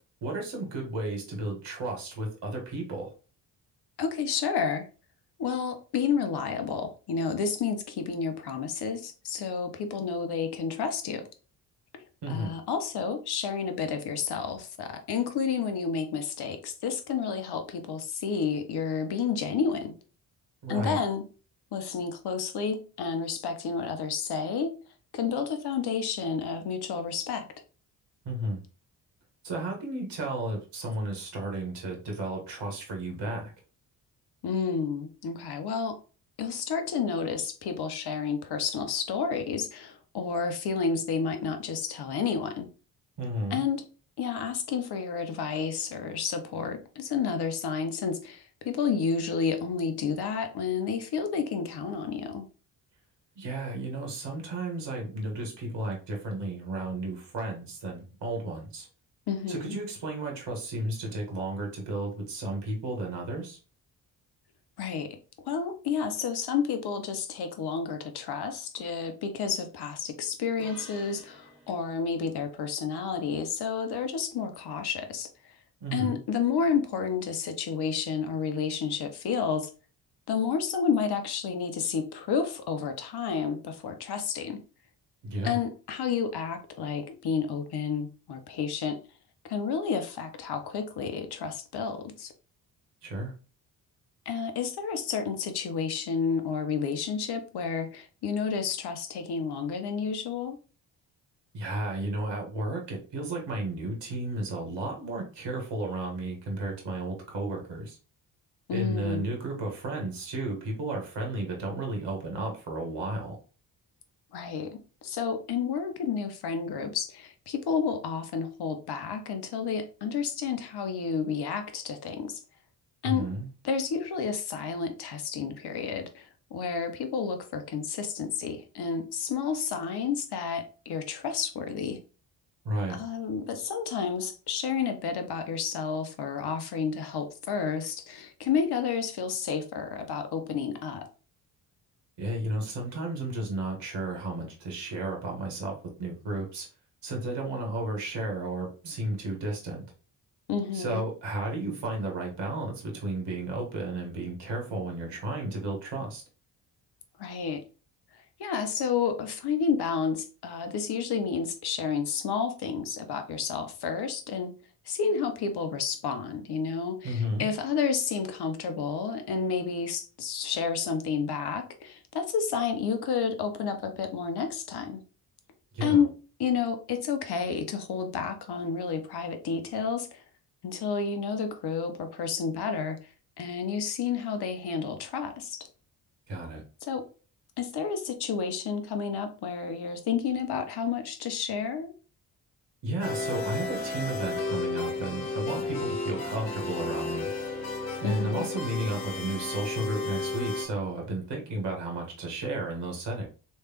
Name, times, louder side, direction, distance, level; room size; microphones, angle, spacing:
voice 1, 0.2-3.1 12.2-12.5 20.6-21.0 28.2-28.6 29.4-33.5 43.2-43.6 53.3-58.9 59.5-63.6 75.8-76.2 85.2-85.6 93.0-93.3 101.5-108.0 108.7-113.4 123.0-123.5 132.6-133.0 142.2-146.7 147.0-149.8 150.7-156.2 167.0-167.5 175.7-176.0 186.3-186.6 192.8-197.3 198.0-203.3, right 2 dB, 55° right, 1.6 m, -33 dB
voice 2, 4.0-4.9 5.4-11.3 12.3-19.9 20.7-21.2 21.7-24.7 25.1-27.5 34.4-36.0 36.4-42.7 43.5-43.8 44.2-52.4 59.3-59.8 64.8-65.1 65.5-75.3 75.9-79.7 80.3-84.6 85.4-89.0 89.4-92.3 94.3-100.6 108.7-109.3 114.3-122.4 123.0-123.3 123.6-126.3 126.5-132.0 132.9-141.1 150.5-151.0 157.2-157.6 158.4-164.5 164.9-175.0 175.8-176.1 176.4-180.2 180.6-183.0 183.4-185.7 186.8-187.1 187.6-191.9 198.0-198.5, left 6 dB, 50° left, 0.9 m, -30 dB
sound 1, 70.6-74.1, equal, 5° right, 1.8 m, -53 dB
sound 2, 193.0-200.6, left 3 dB, 65° left, 1.2 m, -33 dB
3.3 x 3.2 x 3.0 m
hypercardioid pair, 45°, 49 cm